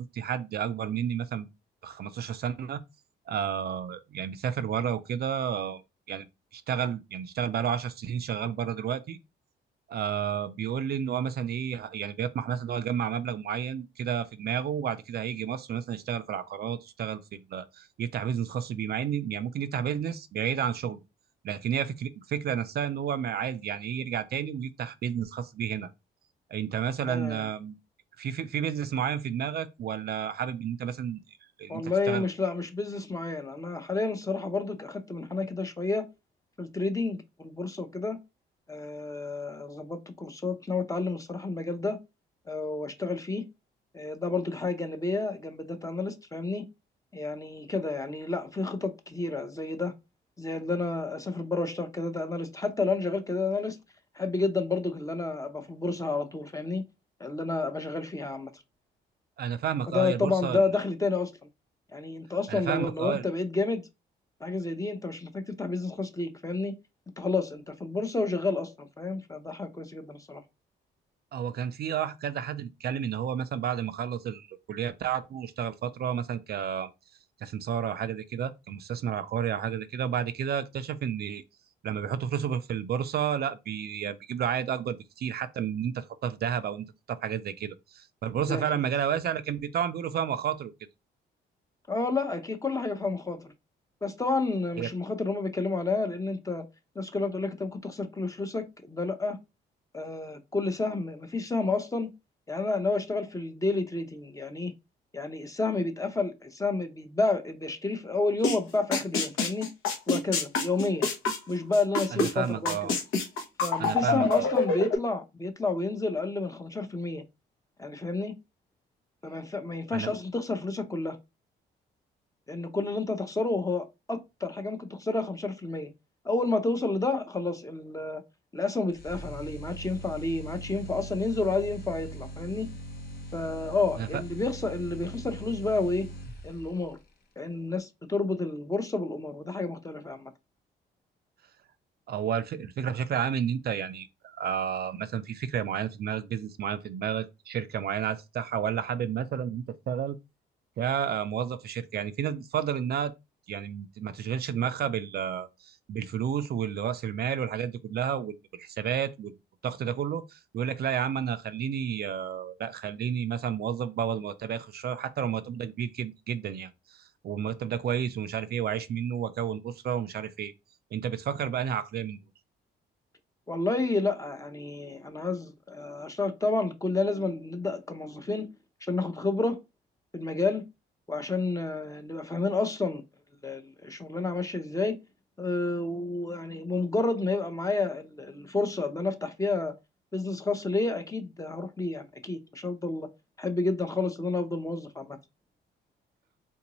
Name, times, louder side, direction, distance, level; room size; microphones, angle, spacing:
voice 1, 0.0-1.5 1.8-2.8 3.3-5.8 6.1-6.3 6.5-9.2 9.9-21.0 21.4-25.9 26.5-27.8 28.2-31.2 31.6-32.3 59.4-60.6 62.5-63.2 71.3-76.9 77.4-81.4 81.8-90.7 94.8-94.9 112.1-112.9 113.8-114.5 119.9-120.1 134.0-134.2 142.1-150.2 150.8-153.1 153.5-159.3 159.6-170.5 170.9-172.2, right 8 dB, 55° right, 0.4 m, -31 dB
voice 2, 27.1-27.5 31.7-36.1 36.6-38.2 38.7-42.0 42.5-43.4 43.9-46.6 47.1-49.9 50.4-53.8 54.2-56.8 57.2-58.5 59.9-61.3 61.9-63.9 64.4-66.7 67.2-70.4 88.4-88.6 91.9-93.5 94.0-96.7 97.0-99.4 99.9-102.1 102.5-104.7 105.1-109.7 110.1-111.1 111.5-112.9 113.6-117.2 117.8-118.3 119.2-121.2 122.5-125.9 126.2-128.2 128.5-132.7 133.3-136.1 136.4-137.0 137.4-140.3 173.5-178.5 178.8-179.6 180.1-180.6 181.1-183.0 183.4-185.0 185.4-189.7 190.1-193.1 193.4-195.2, left 3 dB, 15° left, 0.6 m, -30 dB
sound 1, 108.4-108.6 108.9-112.3 112.6-115.0, left 3 dB, 85° left, 1.0 m, -26 dB
sound 2, 128.9-136.9, right 1 dB, 50° left, 0.8 m, -41 dB
3.7 x 2.6 x 2.9 m
cardioid pair, 90°, 20 cm